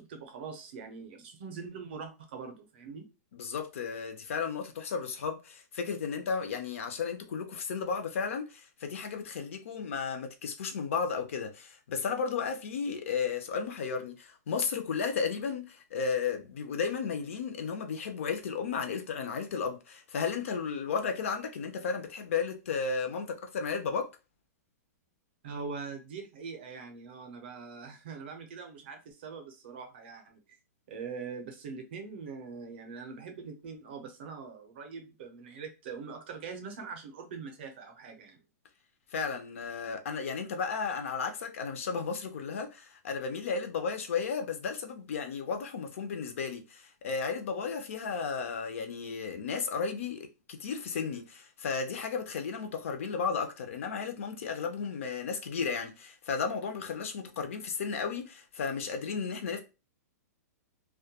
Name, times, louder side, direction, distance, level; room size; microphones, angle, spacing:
voice 1, 0.0-3.0 25.4-30.4 30.9-38.4, right 5 dB, 40° right, 0.5 m, -43 dB
voice 2, 3.3-24.1 39.1-59.6, left 5 dB, 50° left, 0.4 m, -34 dB
2.2 x 2.1 x 2.7 m
hypercardioid pair, 180°, 9 cm